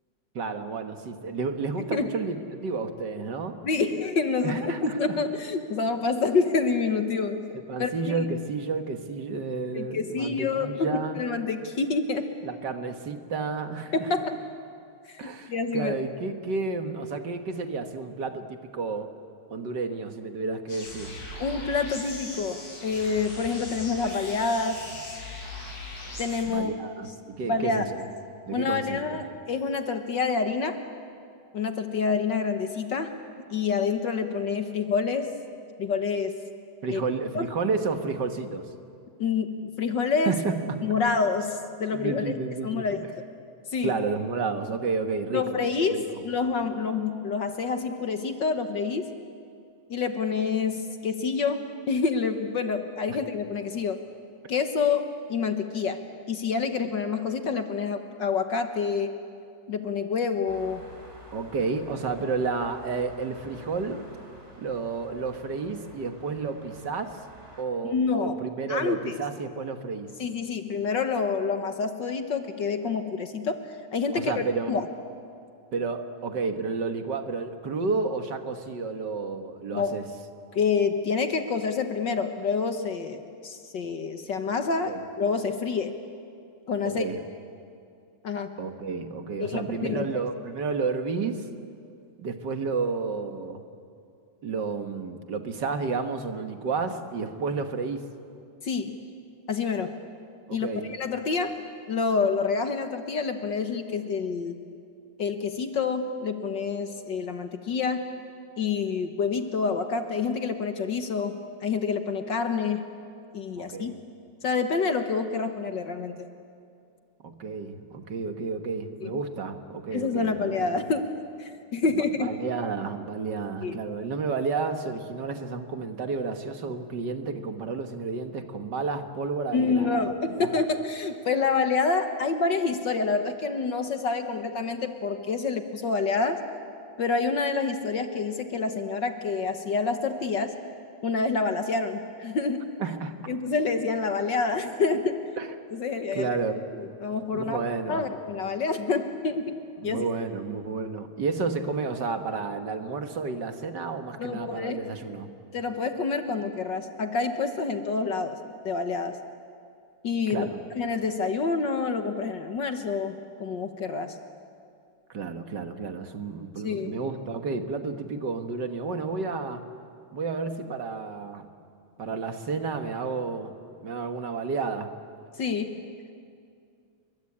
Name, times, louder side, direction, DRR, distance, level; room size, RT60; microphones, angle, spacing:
voice 1, 0.3-3.5 4.4-5.2 7.7-11.2 12.4-14.1 15.2-19.1 19.5-21.1 26.4-28.0 28.5-29.2 36.8-38.7 40.2-40.8 41.9-43.0 43.8-46.2 53.1-53.2 61.3-64.1 64.6-67.2 67.6-70.1 74.1-74.7 75.7-80.0 84.9-85.0 86.8-87.2 88.6-91.4 92.2-93.6 94.4-98.0 100.5-100.9 113.6-114.0 117.2-120.8 121.9-130.0 130.4-130.5 142.8-143.2 145.4-145.5 146.1-146.6 147.3-148.1 149.8-155.3 160.3-160.6 165.1-169.6 170.1-171.5 172.0-173.5 173.8-174.9, right 4 dB, 45° right, 7 dB, 1.6 m, -31 dB
voice 2, 3.6-7.5 7.8-8.3 9.7-12.3 13.9-14.5 15.1-15.9 21.4-24.9 26.2-26.7 27.5-27.8 28.5-30.8 31.5-33.2 33.5-35.3 35.8-36.4 36.9-37.0 37.3-37.5 39.2-40.4 40.8-43.0 43.7-44.0 45.3-49.1 49.9-54.0 54.5-56.0 56.3-59.1 59.7-60.8 67.9-68.4 68.7-69.1 70.2-73.6 73.9-74.9 79.7-80.0 80.5-86.0 86.7-87.0 88.2-88.5 89.4-90.1 98.6-99.0 99.5-100.0 100.5-101.6 101.9-104.6 105.2-108.1 108.6-111.3 111.6-112.9 113.3-113.9 114.4-116.3 119.0-119.2 119.9-122.3 123.6-123.8 129.5-136.4 137.0-140.5 141.0-142.7 143.3-145.3 145.7-146.4 146.8-147.6 147.9-150.1 154.2-154.8 155.5-158.4 158.6-159.2 160.0-160.5 160.7-164.2 166.6-167.0 175.4-175.8, left 4 dB, 55° left, 7 dB, 1.4 m, -27 dB
sound 1, 20.7-26.4, left 2 dB, 75° left, 7.6 m, -39 dB
Motorway-Traffic-Jet-Airliner-Flyover, 60.5-67.6, right 1 dB, 20° right, 4.1 m, -49 dB
29.5 x 22.5 x 8.7 m, 2.4 s
omnidirectional pair, 3.3 m